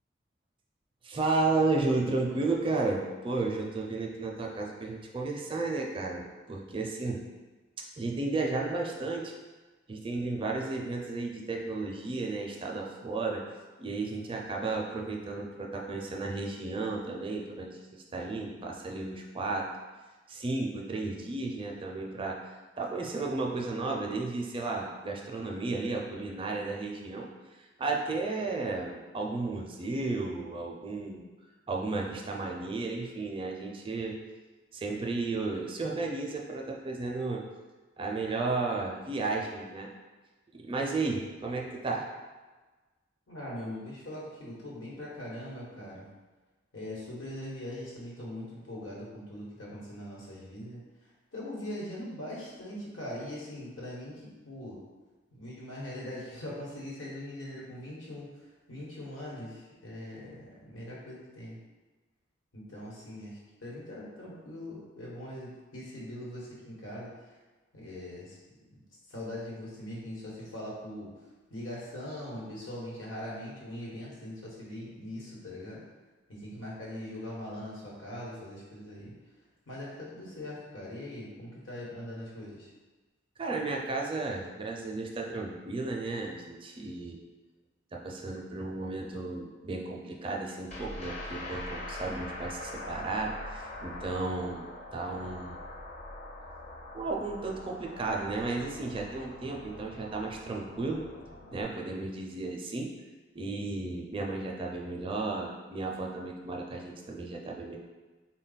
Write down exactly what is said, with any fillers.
Fala, Ju, tranquilo, cara? Pô, hoje eu tô vindo aqui na tua casa pra gente conversar, né, cara? Porque assim, a gente tem viajado bastante, a gente tem ido em vários eventos aí de tecnologia, né, estado afora, e aí a gente acaba aproveitando para estar conhecendo a região também, por onde a gente está indo, passa ali uns quatro, cinco, três dias, né, também para estar conhecendo alguma coisa nova, desde, sei lá, gastronomia ali, a culinária da região, até algum museu, algum, alguma vista maneira, enfim, né, a gente sempre uh, se organiza para estar fazendo a melhor viagem, né? E- Mas e aí, como é que tu tá? Ah, meu amigo, deixa eu falar contigo, eu tô bem pra caramba, cara. É, sobre as viagens também tô muito empolgado com tudo que tá acontecendo nas nossas vidas. Estamos viajando bastante, cara. E assim, pra mim que, pô, veio de uma realidade que só consegui sair do Rio de Janeiro com vinte e um, vinte e um anos, é a melhor coisa que tem. Então, assim, acho que pra mim tá tranquilo. É bom recebê-lo você aqui em casa. É, s- saudade de você mesmo, que a gente só se fala por ligação e pessoalmente é raramente, ou em eventos a gente só se vê isso, tá ligado? A gente tem que marcar de jogar uma LAN na sua casa, fazer as coisas aí. Mas aqui tá tudo certo, cara. E aí, como que tá andando as coisas? Cara, a minha casa, graças a Deus, está tranquila, né? A gente tá passando por um momento bem complicado, assim, um pouco, né? Porque, pô, como tu sabe, meus pais se separaram, então tá um, um algo um tanto complicado, né? Mas assim, já tem um tempo, então já tá mais tranquilo, né? Podemos dizer assim. E minha mãe já tá bem melhor, minha avó também que mora com a gente também já tá bem melhor.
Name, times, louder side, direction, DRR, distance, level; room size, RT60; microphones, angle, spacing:
voice 1, 1.0-7.2 8.0-9.3 9.9-13.4 13.8-19.7 20.3-22.4 22.8-27.3 27.8-31.3 31.7-34.2 34.7-37.4 38.0-39.9 40.5-42.1 83.4-87.2 87.9-95.6 96.9-101.0 101.5-102.9 103.3-107.8, right 3 dB, 25° right, 0 dB, 0.4 m, -33 dB
voice 2, 43.3-46.1 46.7-54.8 55.3-61.6 62.5-67.4 67.7-68.4 68.7-68.8 69.1-71.1 71.5-75.8 76.3-79.1 79.7-82.7, left 1 dB, 85° left, -6 dB, 1.2 m, -41 dB
sound 1, 90.7-101.6, left 1 dB, 35° left, 0.6 m, -43 dB
3.7 x 2.2 x 3.9 m, 1.2 s
head